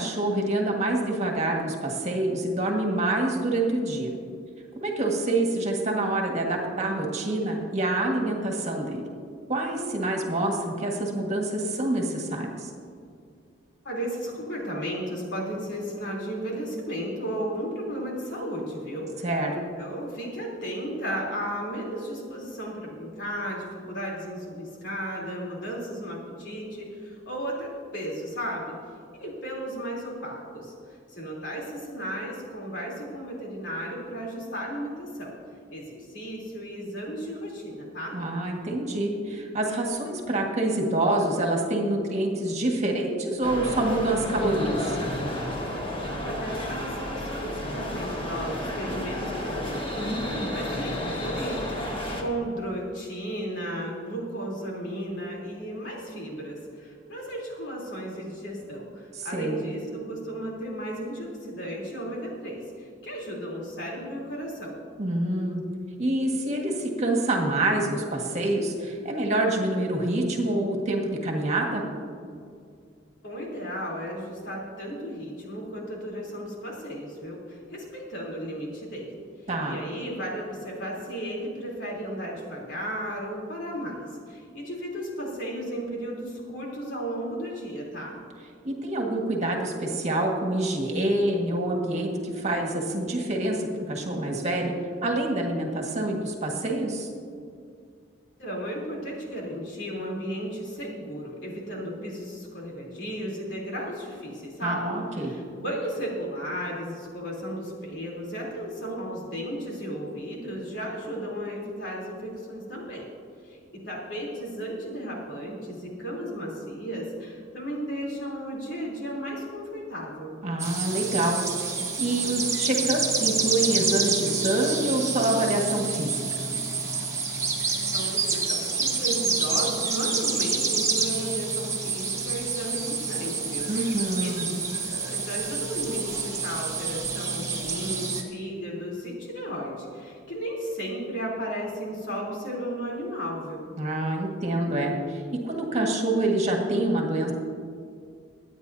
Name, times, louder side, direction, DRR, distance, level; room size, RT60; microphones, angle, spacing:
voice 1, 0.0-4.1 4.8-9.1 9.5-12.7 19.2-19.5 38.1-45.0 59.1-59.6 65.0-65.6 66.0-71.8 79.5-79.8 88.6-94.7 95.0-97.1 104.6-105.3 120.4-121.4 121.8-126.2 133.7-134.5 143.8-147.3, right 1 dB, 40° right, 1 dB, 1.7 m, -26 dB
voice 2, 13.8-28.8 29.1-30.7 31.1-35.4 35.7-38.2 46.2-51.9 52.1-64.8 73.2-79.1 79.7-88.2 98.4-113.1 113.4-120.4 127.9-134.3 134.8-143.7, equal, 75° left, -2 dB, 3.4 m, -34 dB
sound 1, 43.4-52.2, left 1 dB, 30° left, 1.6 m, -31 dB
sound 2, 120.6-138.2, right 4 dB, 15° right, 1.4 m, -28 dB
23.0 x 9.3 x 2.8 m, 2.2 s
head